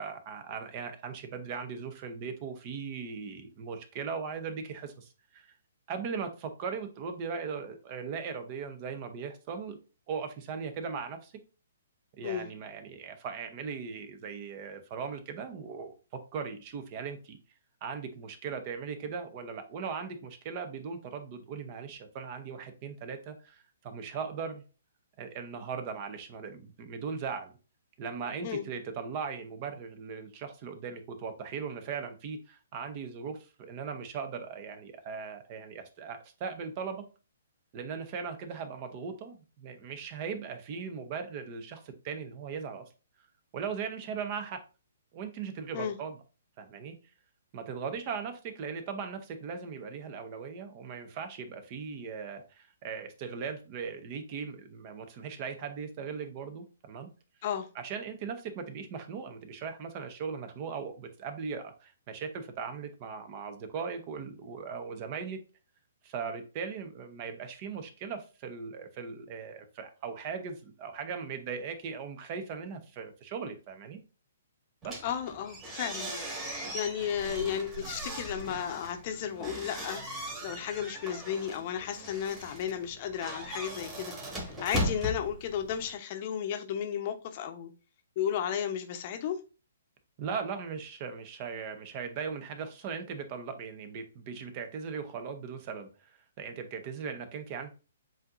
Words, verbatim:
أ أ يعني أمشي بدري، عندي ظروف في البيت وفي مشكلة وعايز أدّيكِ حصص. قبل ما تفكّري وتردّي رأي لا إراديًا زي ما بيحصل، أُقفي ثانية كده مع نَفْسِك، يعني إمم. ما يعني ف اعملي زي فرامل كده وفكّري، شوفي هل أنتِ عندِك مشكلة تعملي كده والّا لأ؟ ولو عندِك مشكلة بدون تردُّد قولي معلش أصل أنا عندي واحد، اتنين، تلاتة فمش هاقدر أ النهارده معلش ما د بدون زعل. لمّا أنتِ ت إمم. تطلّعي مُبرر للشخص اللي قدّامِك وتوضّحي له إن فعلًا في عندي ظروف إن أنا مش هاقدر يعني آآ يعني أست أستقبل طلبك، لإن أنا فعلًا كده هابقى مضغوطة، م مش هيبقى في مُبرر للشخص التاني إن هو يزعل أصلًا، ولو زعل مش هيبقى معاه حق وأنتِ مش هتبقي إمم. غلطانة، فاهماني؟ ما تضغطيش على نَفْسِك، لإن طبعًا نَفْسِك لازم يبقى ليها الأولوية وما ينفعش يبقى في آآ استغلال ل ليكِ، ما ما تسمحيش لأي حد يستغلِّك برضه، تمام؟ آه. عشان أنتِ نَفْسِك ما تبقيش مخنوقة، ما تبقيش رايحة مثلًا الشغل مخنوقة وبتقابلي مشاكل في تعاملِك مع مع أصدقائِك وال و وزمايلِك، فبالتالي ما يبقاش في مشكلة في ال في ال آآ ف أو حاجز أو حاجة مضايقاكِ أو خايفة منها في في شغلِك، فاهماني؟ بس. آه، آه، فعلًا. يعني يعني بتفتكر لمّا أعتذر وأقول لأ، لو الحاجة مش مناسباني أو أنا حاسة إن أنا تعبانة مش قادرة على حاجة زي كده، عادي إن أنا أقول كده وده مش هيخلّيهم ياخدوا منّي موقِف أو يقولوا عليّا مش باساعدهم؟ لأ، لأ، مش مش هي مش هيتضايقوا من حاجة، خصوصًا إن أنتِ بتطل يعني بت مش بتعتذري وخلاص بدون سبب، لأ أنتِ بتعتذري لإنِّك أنتِ عن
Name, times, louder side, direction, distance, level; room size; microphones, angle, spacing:
voice 1, 0.0-5.5 5.9-9.8 10.1-11.3 12.2-16.0 16.3-17.4 17.8-24.6 25.2-27.5 28.0-37.0 37.7-42.8 43.5-44.6 45.1-46.2 46.6-47.0 47.5-57.1 57.7-65.4 66.0-74.0 74.8-75.0 90.2-96.1 96.4-97.7, right 6 dB, 35° right, 0.9 m, -38 dB
sound 1, 74.8-86.0, right 1 dB, 20° right, 1.8 m, -39 dB
voice 2, 75.0-76.1 76.5-87.7 88.2-89.4, left 9 dB, 40° left, 0.8 m, -34 dB
7.6 x 2.8 x 2.5 m
figure-of-eight pair, 130°, 0 cm